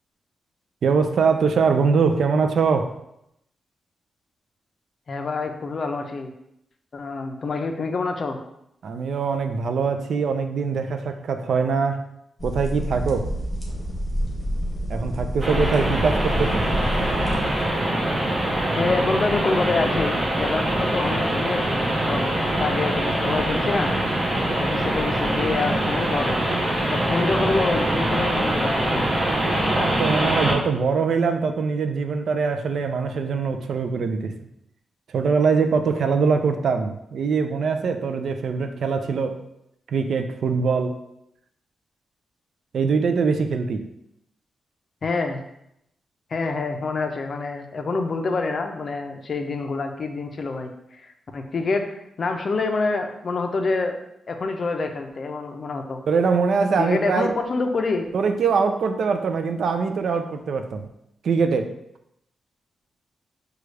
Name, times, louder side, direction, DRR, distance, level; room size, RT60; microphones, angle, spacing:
voice 1, 0.8-2.9 8.8-12.0 12.4-13.3 14.9-16.7 29.6-34.4 35.1-39.4 39.9-41.0 42.7-43.9 56.1-57.3 58.1-60.9 61.2-61.8, right 5 dB, 65° right, 7 dB, 0.4 m, -23 dB
voice 2, 5.1-6.3 6.9-8.4 18.7-23.9 24.6-26.5 26.8-29.1 45.0-45.4 46.3-51.9 52.2-53.9 54.3-56.0 56.8-58.1, left 3 dB, 40° left, 5 dB, 0.5 m, -27 dB
sound 1, 12.4-17.8, equal, 15° left, 0.9 m, -28 dB
sound 2, 15.4-30.6, right 1 dB, 30° right, 0.7 m, -23 dB
6.2 x 2.3 x 3.2 m, 0.80 s
wide cardioid pair, 155°, 0 cm